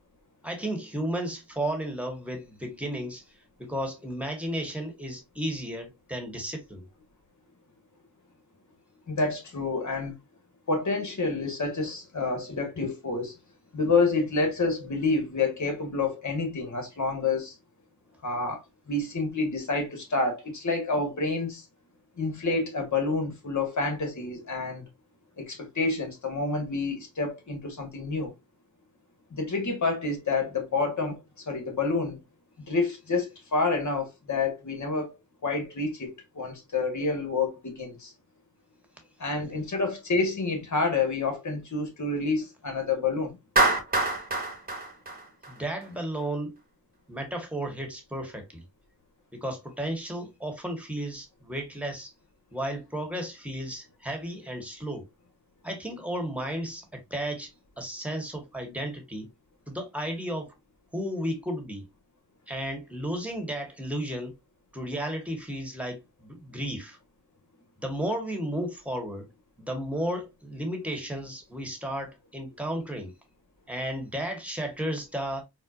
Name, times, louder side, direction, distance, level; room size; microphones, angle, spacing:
voice 1, 0.4-3.2 3.6-6.9 45.5-46.6 47.1-48.6 49.3-52.1 52.5-55.1 55.6-57.5 57.8-59.3 59.7-60.5 60.9-61.9 62.5-64.3 64.7-67.0 67.8-69.3 69.6-73.1 73.7-75.4, right 1 dB, 5° right, 1.3 m, -33 dB
voice 2, 9.1-10.2 10.7-13.3 13.7-17.6 18.2-21.6 22.2-24.8 25.4-28.3 29.3-32.2 32.7-35.2 35.4-38.1 39.2-43.4, left 3 dB, 50° left, 1.4 m, -28 dB
Clapping, 43.6-45.9, right 2 dB, 25° right, 1.1 m, -25 dB
4.3 x 2.2 x 2.4 m
cardioid pair, 55°, 37 cm